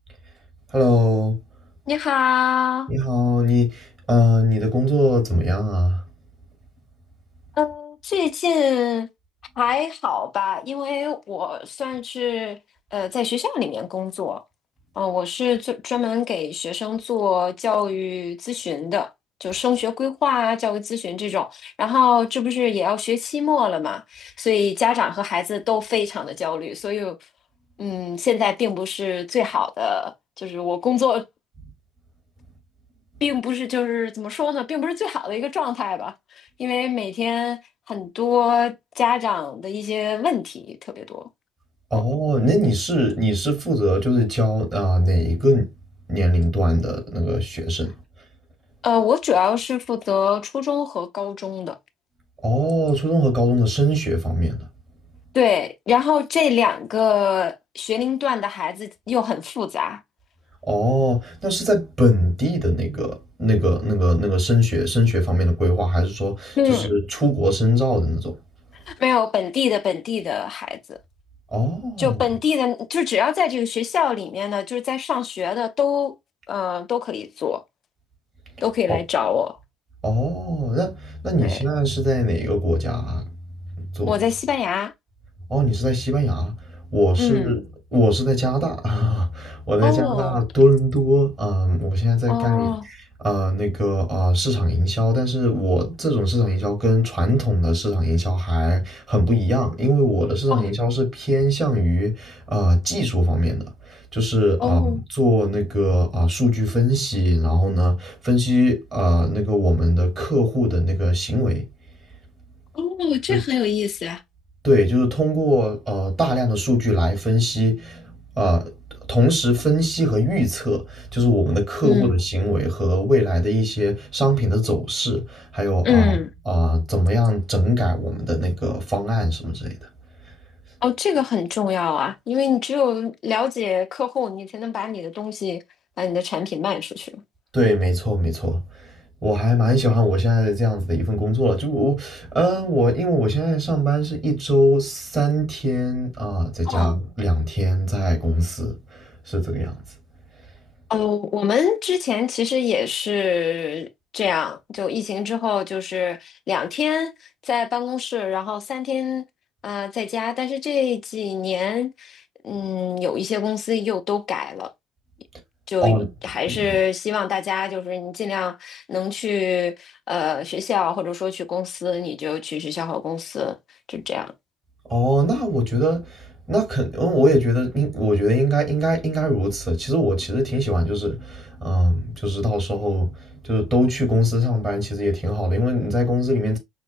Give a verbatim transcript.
Hello，你好。你好，你呃，你的工作怎么样啊？嗯，最近还好吧，因为我算是呃在学校里面工作。呃，我是专专门给学生做教育咨询的，就升学规划啊、教育咨询这种。然后这不是也要学期末了嘛，所以家长和孩子都非常的焦虑，所以嗯，现在并不是最好的，就是我工作并不是就是怎么说呢，并不是最好的一个状态吧。因为每天很多家长的一些问题特别多。哦，那你是你是负责就是教啊、呃哪一个年龄段的那个学生？呃，我主要是负责初中和高中的。哦，初中和高中的升学方面的。对，然后这两个学龄段的孩子又很复杂。哦，那是在本地的那个那个那个那个升学升学方面的规划，还是说就嗯，是出国深造的那种？没有本地的本地的孩子。就哦，本地的，就只要在这个学校里面呢，就是在上学的都，呃，都可以做，都可以来哦，找我。哦，那那你现对，在是在哪个国家做？我在西班牙。哦，你是在西班牙，我是嗯。我是在加拿大啊，我在加拿大哦。多伦多，嗯，我现在在干哦。呃那个呃市场营销，但是我这种市场营销跟传统的市场营销还很不一样，因为我的市场营哦。销是偏向于呃技术方面的，就是啊、呃哦。做那个啊、呃数据分析，然后呢分析呃那个我们的客户的那个行为。哦，这很有意思呀。对，就是通过呃大量的数据来分析，呃，同时分析和预测，就是我们的客户的嗯。行为和未来的一些商品的走势，还有啊嗯。啊、呃怎么样整改我们的那个方案什么之类的。哦，这个很重要啊，因为你只有了解客户，你才能把你的东西、把你的产品卖出去。对，没错没错，我还蛮喜欢我现在这样子的一份工作了。就我，呃，我因为我现在上班是一周三天啊、在家，哦。两天在公司，是这个样子。哦，我们之前其实也是这样，就疫情之后就是两天在办公室，然后三天呃在家。但是这几年，嗯，有一些公司又都改了。就哦，还是希望大家就是你尽量能去呃学校，或者说去公司，你就去学校和公司，就这样。哦，那我觉得，那肯，嗯我也觉得应，我觉得应该应该应该如此。其实我其实挺喜欢，就是，嗯，就是到时候就是都去公司上班，其实也挺好的，因为你在公司里面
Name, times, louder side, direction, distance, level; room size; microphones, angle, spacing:
voice 1, 0.7-1.4 2.9-6.0 41.9-45.7 46.1-47.9 52.4-54.6 60.7-68.3 71.5-72.2 80.0-83.2 83.9-84.1 85.5-86.5 86.9-87.6 87.9-92.9 93.2-104.8 105.1-111.7 113.3-113.4 114.6-118.7 119.1-126.2 126.5-129.7 137.5-138.6 139.2-149.8 165.8-166.1 166.5-166.7 174.9-183.1 183.4-186.6, equal, 30° right, 2.2 m, -21 dB
voice 2, 1.9-2.9 7.6-9.1 9.6-12.6 12.9-14.4 15.0-19.1 19.4-27.2 27.8-31.2 33.2-36.1 36.6-37.6 37.9-41.3 41.9-42.0 48.8-51.8 55.3-60.0 66.6-66.9 68.9-71.0 72.0-76.2 76.5-77.6 78.6-79.6 81.4-81.6 84.1-84.9 87.2-87.5 89.8-90.4 92.3-92.9 100.5-100.7 104.6-105.0 112.7-114.2 121.8-122.1 125.8-126.3 130.8-135.6 136.0-137.1 139.7-139.8 146.7-147.0 150.9-153.9 154.1-157.1 157.4-159.2 159.6-164.7 165.7-173.6 173.9-174.3, left 8 dB, 50° left, 0.5 m, -24 dB
6.1 x 2.1 x 2.2 m
supercardioid pair, 90°, 0 cm